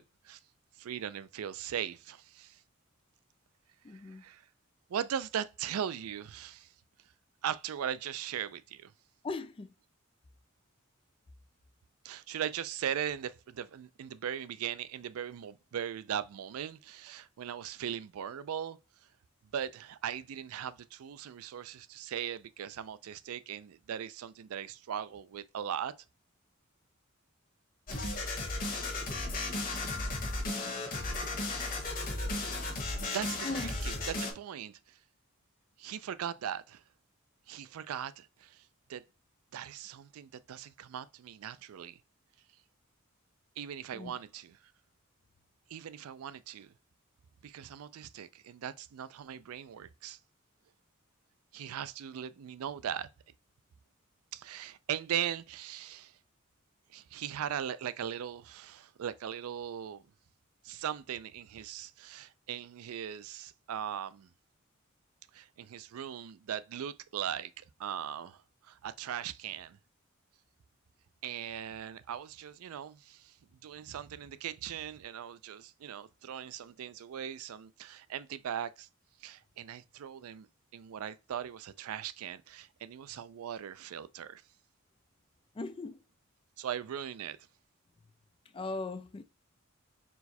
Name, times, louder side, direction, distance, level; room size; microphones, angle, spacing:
voice 1, 0.8-2.6 3.9-4.5 4.9-6.7 7.4-8.9 12.0-18.8 19.5-25.9 30.9-31.1 33.1-35.0 35.8-36.8 37.5-39.0 39.5-42.0 43.6-44.6 45.7-46.7 47.4-50.2 51.5-53.1 54.3-56.2 56.9-60.0 60.6-64.3 65.3-69.8 71.2-73.4 73.6-78.9 79.2-80.5 80.7-84.4 86.6-87.4, right 9 dB, 90° right, 0.4 m, -39 dB
voice 2, 3.8-4.2 9.2-9.7 33.4-33.7 43.9-44.1 85.5-86.0 88.5-89.2, left 3 dB, 25° left, 0.3 m, -38 dB
sound 1, 27.9-34.3, left 2 dB, 40° left, 1.2 m, -35 dB
4.6 x 2.2 x 4.1 m
head